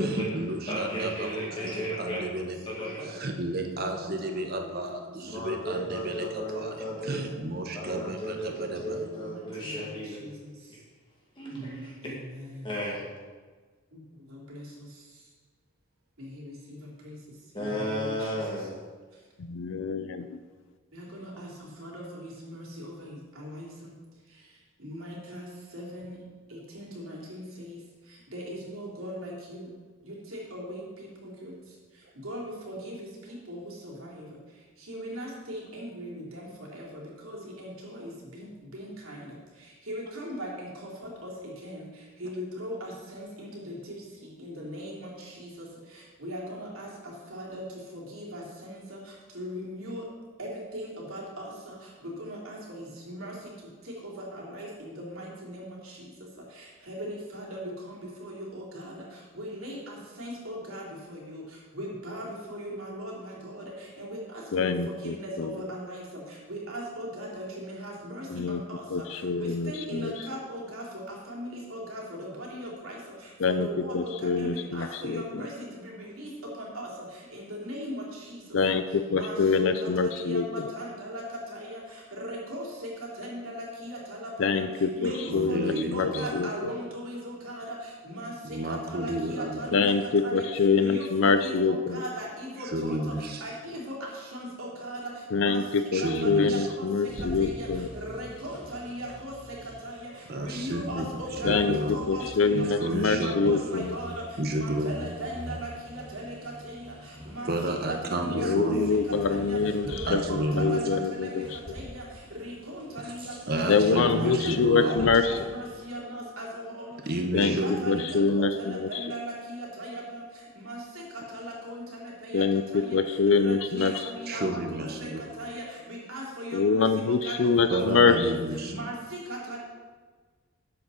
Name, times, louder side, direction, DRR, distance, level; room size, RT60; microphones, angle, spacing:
voice 1, 0.0-2.8 3.1-9.0 85.3-86.3 88.4-89.9 92.6-93.4 95.9-96.7 100.3-101.1 101.5-102.0 102.5-103.6 104.4-104.9 107.4-108.9 110.1-110.8 113.0-113.1 113.5-115.0 117.1-118.0 123.8-125.2 127.7-128.7, right 1 dB, 45° right, 4 dB, 1.2 m, -31 dB
voice 2, 0.7-2.2 2.7-3.3 5.2-7.3 7.7-10.2 10.7-10.8 11.4-12.1 12.6-13.1 17.5-18.8, equal, 25° left, -5 dB, 2.2 m, -34 dB
voice 3, 1.3-2.2 3.0-3.1 3.8-4.9 5.9-6.2 9.0-9.9 10.2-10.3 12.0-12.5 14.3-14.6 16.3-16.5 17.0-17.1 17.6-18.1 20.9-21.5 21.8-23.9 24.8-25.5 25.7-26.2 26.5-27.8 28.3-29.7 30.3-30.8 31.4-31.5 32.2-32.9 33.3-34.2 34.9-36.8 37.2-38.5 38.7-39.3 39.9-41.3 41.6-41.8 42.2-43.7 44.4-45.1 45.4-45.5 46.2-46.9 47.3-47.6 47.9-49.0 49.3-50.0 50.4-51.8 52.0-53.5 54.3-55.8 56.9-59.0 59.3-61.4 61.7-63.6 64.0-64.2 64.6-66.0 66.5-68.8 69.4-73.0 73.5-76.3 76.6-76.9 77.3-78.4 79.1-81.2 81.5-81.8 82.1-82.7 83.2-84.7 85.0-87.8 88.0-88.3 88.7-89.9 90.2-90.5 90.7-93.1 93.4-93.9 94.3-95.6 96.0-97.7 97.9-99.3 99.8-100.1 100.4-104.1 104.5-106.9 107.3-107.5 107.8-109.0 109.3-109.6 109.9-110.8 111.1-111.3 111.7-112.0 112.3-113.8 114.1-114.5 114.8-117.0 117.3-120.2 120.6-120.8 121.1-122.4 122.7-123.0 123.3-128.4 128.7-129.0 129.3-129.6, equal, 90° right, -3 dB, 3.3 m, -38 dB
voice 4, 19.4-20.4 64.5-65.6 68.3-68.6 68.9-70.1 73.4-73.7 73.9-75.2 78.5-80.7 84.4-86.5 89.7-92.0 95.3-97.9 101.4-101.8 102.1-103.9 108.3-111.6 113.7-115.4 117.3-117.6 117.9-119.1 122.3-124.1 126.5-128.3, left 4 dB, 65° left, 10 dB, 0.5 m, -25 dB
Bird vocalization bird call bird song, 96.4-115.9, equal, 25° right, 1.7 m, -45 dB
11.5 x 8.0 x 4.2 m, 1.4 s
head